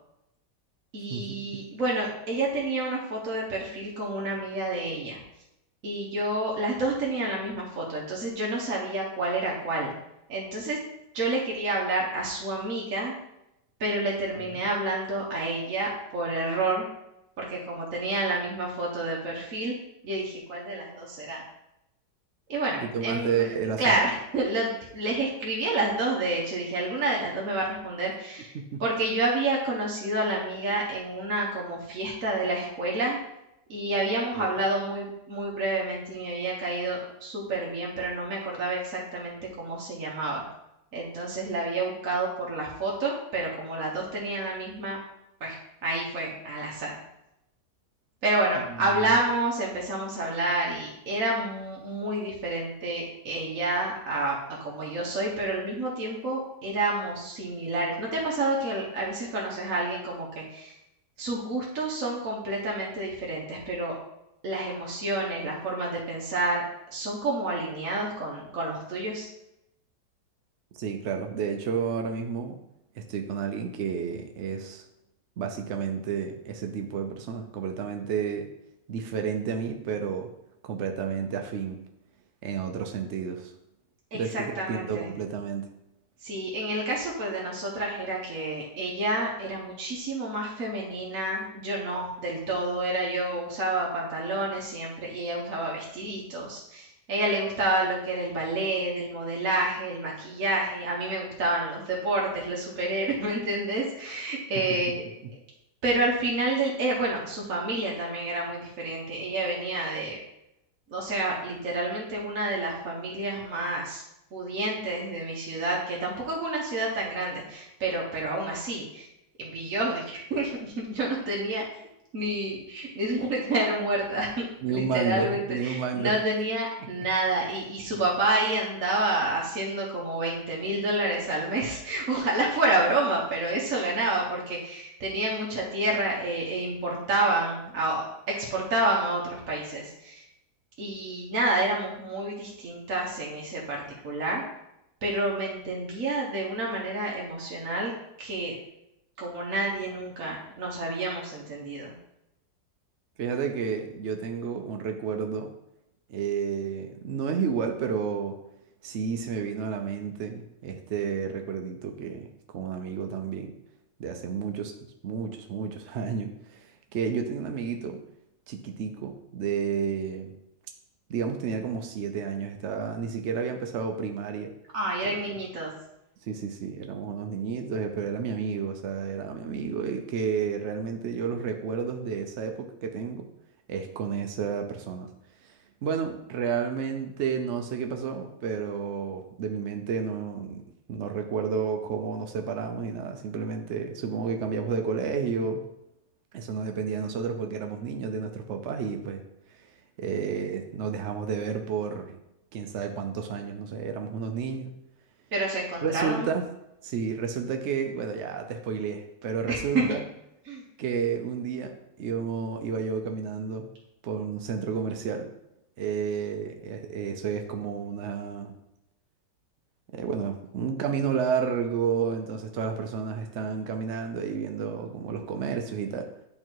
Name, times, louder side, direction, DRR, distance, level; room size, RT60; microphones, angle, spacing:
voice 1, 0.9-5.2 5.8-9.9 10.3-10.8 11.1-13.1 13.8-16.9 17.4-19.7 20.0-21.4 22.5-23.5 23.8-28.5 28.8-33.2 33.7-40.4 40.9-45.0 45.4-45.6 45.8-47.0 48.2-60.7 61.2-64.0 64.4-69.3 84.1-85.1 86.2-105.0 105.8-110.2 110.9-114.0 114.3-119.1 119.4-121.6 122.1-140.2 140.8-144.4 145.0-147.9 148.2-148.5 149.2-151.9 174.7-175.7 205.3-206.3 209.5-210.0 210.5-210.6, right 2 dB, 55° right, -3 dB, 1.4 m, -29 dB
voice 2, 22.8-24.0 28.5-28.8 34.3-34.5 48.7-49.1 70.8-72.6 73.0-74.8 75.4-78.5 78.9-80.3 80.6-81.8 82.4-83.5 84.1-85.7 104.7-104.8 124.6-126.1 153.2-155.5 156.1-158.4 158.8-163.5 164.0-164.7 165.0-168.0 168.5-170.4 171.1-174.5 175.0-175.2 176.3-183.3 183.7-185.1 185.4-185.5 185.8-195.6 196.3-199.2 199.6-199.7 200.0-202.2 202.5-204.7 205.8-206.4 206.8-210.0 210.8-213.7 214.0-215.3 215.8-218.5 219.9-226.1, right 6 dB, 75° right, 5 dB, 0.6 m, -31 dB
8.7 x 3.3 x 4.5 m, 0.84 s
omnidirectional pair, 1.9 m